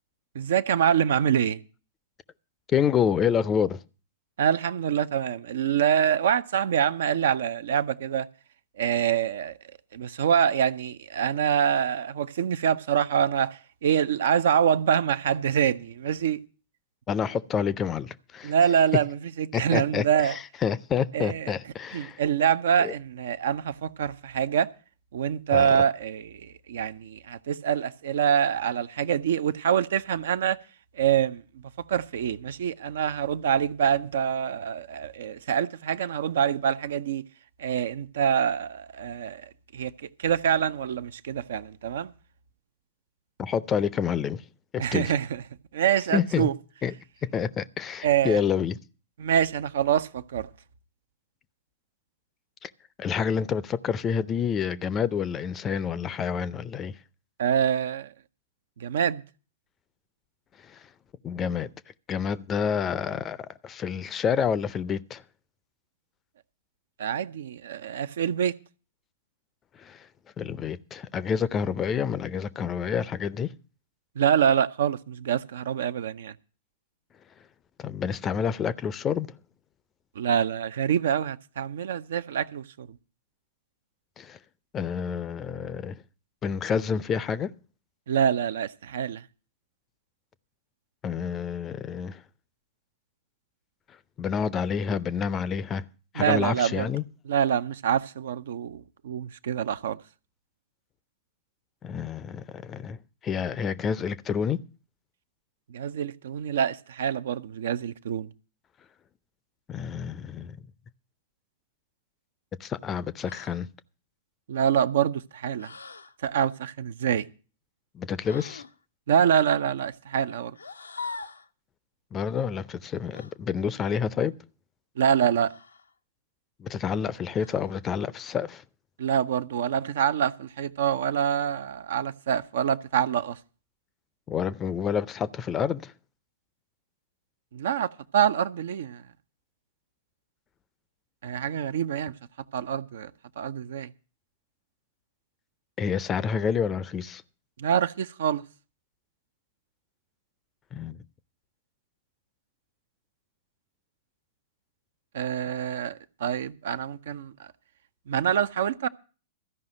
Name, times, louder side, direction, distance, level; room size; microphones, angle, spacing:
voice 1, 0.3-1.6 4.4-8.3 8.8-9.6 9.9-16.4 18.4-20.4 21.1-21.5 21.9-24.7 25.1-30.6 31.0-31.4 31.9-37.2 37.6-42.1 44.8-45.4 45.7-46.5 48.0-48.4 49.2-50.5 57.4-58.1 58.8-59.2 67.0-68.6 74.2-76.3 80.2-82.9 88.1-89.2 96.2-96.9 97.3-100.0 105.7-108.3 114.5-115.7 116.2-117.3 119.1-120.6 125.0-125.5 129.0-133.4 137.5-139.0 141.2-142.1 142.5-143.1 143.4-143.9 147.6-148.4 155.1-157.5 158.1-158.9, right 9 dB, 60° right, 0.5 m, -25 dB
voice 2, 2.7-3.8 17.1-18.5 19.5-22.2 22.8-22.9 25.5-25.7 43.4-44.4 44.7-45.1 46.1-46.5 46.8-46.9 47.2-48.8 52.6-52.7 53.0-57.0 60.6-60.9 61.2-61.7 62.1-65.2 69.8-70.1 70.4-73.5 77.8-79.3 84.2-84.4 84.7-86.0 86.4-87.5 91.0-92.2 94.2-95.8 96.1-97.0 101.8-104.6 109.7-110.6 112.6-113.7 117.9-118.6 122.1-124.4 126.6-128.6 134.3-135.9 145.8-147.2 150.7-151.0, left 7 dB, 25° left, 0.5 m, -28 dB
sound 1, 113.2-113.6 115.6-116.2 118.2-118.8 120.5-121.5 123.1-123.3 125.4-125.9 127.3-127.8, left 4 dB, 80° left, 0.6 m, -41 dB
14.0 x 5.5 x 8.8 m
figure-of-eight pair, 105°, 0 cm